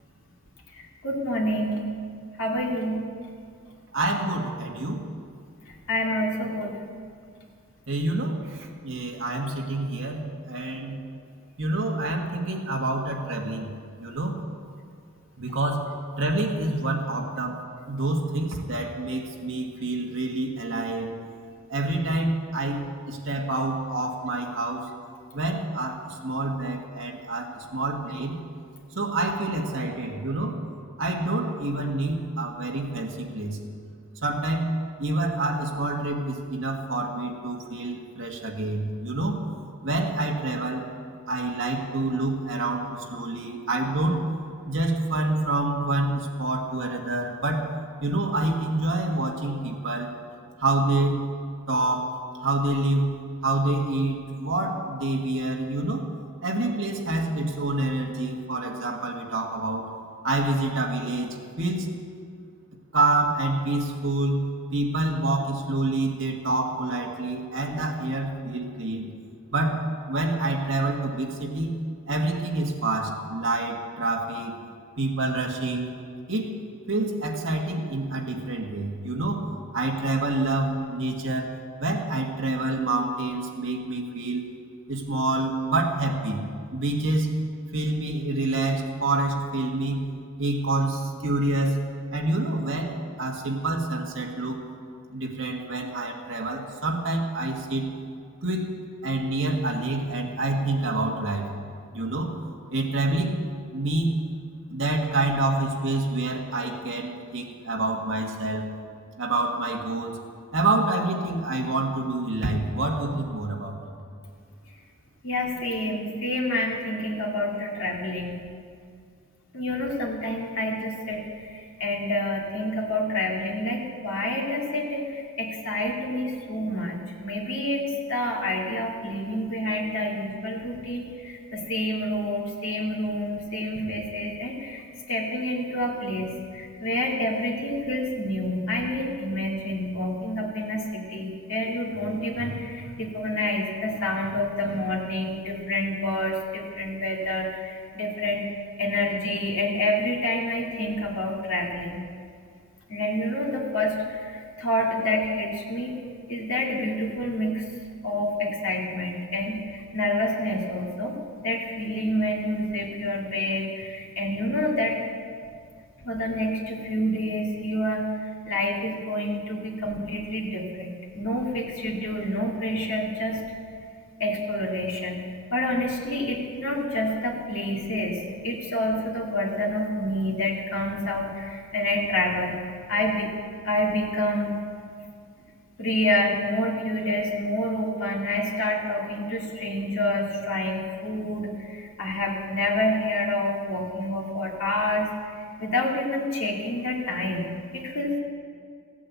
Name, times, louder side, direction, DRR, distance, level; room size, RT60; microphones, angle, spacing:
voice 1, 0.7-1.8 2.4-3.0 5.9-6.7 115.2-118.4 119.5-148.4 148.8-152.0 152.9-155.9 156.3-157.6 158.0-161.1 161.4-165.1 166.0-168.0 168.4-170.9 171.1-173.4 174.2-175.2 175.5-183.3 183.6-184.6 185.8-195.1 195.4-198.2, left 1 dB, 75° left, -2 dB, 2.4 m, -28 dB
voice 2, 3.9-5.0 7.9-11.0 11.6-13.7 14.0-14.3 15.4-15.9 16.2-17.6 17.9-21.1 21.7-24.9 25.3-28.3 29.0-30.6 31.0-33.6 34.2-34.7 35.0-39.4 39.8-40.9 41.3-44.2 44.7-47.7 48.0-50.1 50.6-51.3 51.7-52.2 52.4-53.1 53.4-56.0 56.4-59.9 60.2-61.9 62.9-64.4 64.7-69.1 69.5-69.8 70.1-71.7 72.1-74.5 75.0-75.9 76.3-76.5 76.9-79.5 79.7-81.5 81.8-84.4 84.9-86.4 86.7-87.3 87.7-90.0 90.4-91.8 92.1-92.9 93.2-94.6 95.1-97.9 98.4-98.7 99.0-101.5 101.9-102.3 102.7-103.4 103.7-104.1 104.7-108.7 109.2-110.2 110.5-113.9, right 2 dB, 65° right, 1 dB, 1.8 m, -27 dB
15.0 x 8.3 x 8.4 m, 2.2 s
head